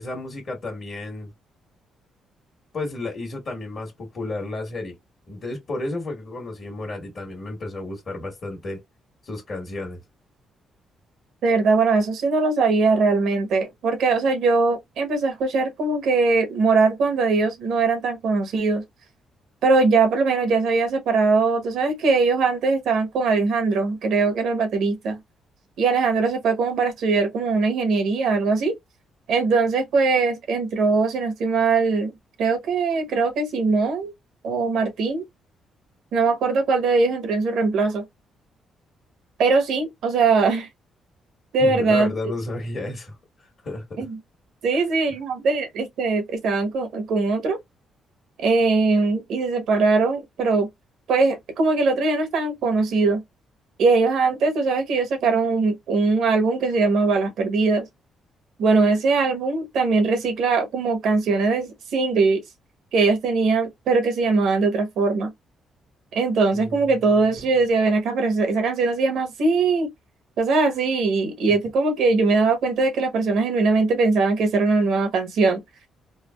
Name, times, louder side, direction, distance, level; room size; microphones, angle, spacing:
voice 1, 0.0-1.3 2.7-5.0 5.3-8.8 9.2-10.0 41.6-44.1 44.7-44.8 66.5-67.6, left 2 dB, 55° left, 1.1 m, -32 dB
voice 2, 11.4-18.8 19.6-25.2 25.8-28.7 29.3-32.1 32.4-34.1 34.4-35.2 36.1-38.0 39.4-40.7 41.5-42.1 44.0-44.2 44.6-47.6 48.4-50.7 51.1-53.2 53.8-57.8 58.6-62.4 62.9-65.3 66.1-69.9 70.4-75.6, right 4 dB, 75° right, 0.9 m, -21 dB
3.2 x 2.0 x 2.2 m
cardioid pair, 90°, 0 cm